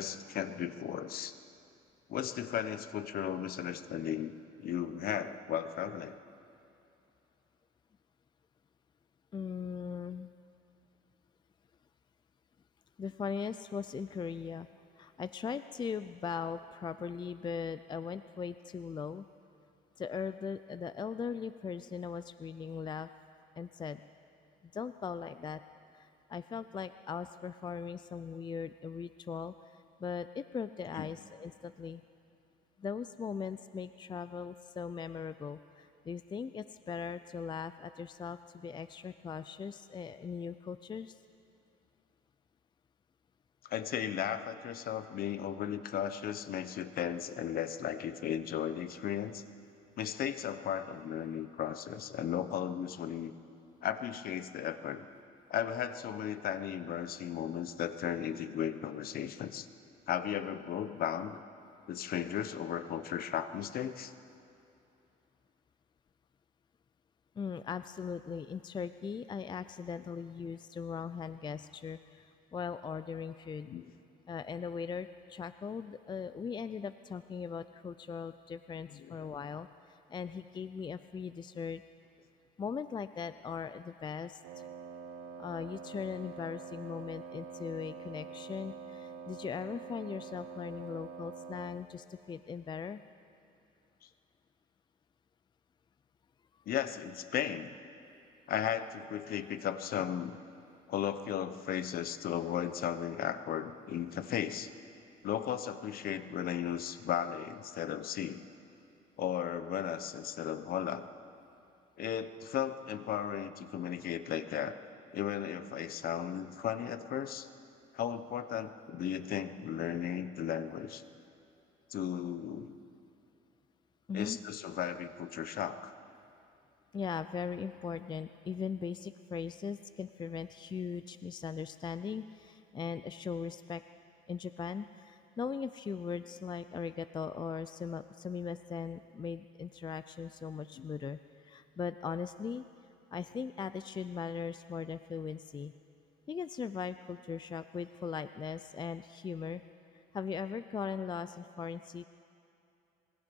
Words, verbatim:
can't be forced. What's the funniest cultural misunderstanding you had while traveling? Mm, the funniest was in Korea. I tried to bow properly, but I went way too low. The, elder, the elderly person I was greeting laughed and said, "Don't bow like that." I felt like I was performing some weird ritual, but it broke the ice instantly. Those moments make travel so memorable. Do you think it's better to laugh at yourself to be extra cautious eh, in new cultures? I'd say laugh at yourself. Being overly cautious makes you tense and less likely to enjoy the experience. Mistakes are part of the learning process, and local usually appreciates the effort. I've had so many tiny embarrassing moments that turn into great conversations. Have you ever broke bound with strangers over culture shock mistakes? Mm, absolutely. In Turkey, I accidentally used the wrong hand gesture while ordering food, uh, and the waiter chuckled. Uh, we ended up talking about cultural difference for a while, and he gave me a free dessert. Moments like that are the best. Uh, you turn an embarrassing moment into a connection. Did you ever find yourself learning local slang just to fit in better? Yes, in Spain. I had to quickly pick up some colloquial phrases to avoid sounding awkward in cafes. Locals appreciate when I use vale instead of si, or buenas instead of hola. It felt empowering to communicate like that, even if I sounded funny at first. How important do you think learning the language to is to surviving culture shock? Yeah, very important. Even basic phrases can prevent huge misunderstanding and show respect in Japan. Knowing a few words like arigato or suma- sumimasen made interaction so much smoother. But honestly, I think attitude matters more than fluency. You can survive culture shock with politeness and humor. Have you ever gotten lost in foreign city?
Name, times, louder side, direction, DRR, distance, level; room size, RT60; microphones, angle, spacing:
voice 1, 0.0-1.3 2.1-6.2 30.9-31.1 43.6-49.4 50.0-53.3 53.8-55.1 55.5-59.7 60.1-61.4 61.9-64.1 73.7-73.9 78.9-79.3 96.7-97.7 98.5-100.4 100.9-104.7 105.2-108.4 109.2-111.1 112.0-114.8 115.1-117.5 117.9-121.0 121.9-122.7 124.1-125.9 140.8-140.9, left 9 dB, 60° left, 12 dB, 1.0 m, -35 dB
voice 2, 9.3-10.3 13.0-14.7 15.0-19.3 20.0-23.1 23.6-24.0 24.7-25.6 25.9-32.0 32.8-41.2 67.4-73.7 74.3-81.8 82.6-84.7 85.4-93.0 96.5-96.6 124.1-124.4 126.9-133.8 134.3-142.6 143.1-145.7 146.3-149.6 149.9-152.1, left 6 dB, 25° left, 13 dB, 0.5 m, -39 dB
Wind instrument woodwind instrument, 84.4-91.8, right 6 dB, 85° right, 1.6 m, -46 dB
26.5 x 21.0 x 5.4 m, 2.7 s
cardioid pair, 110°, 17 cm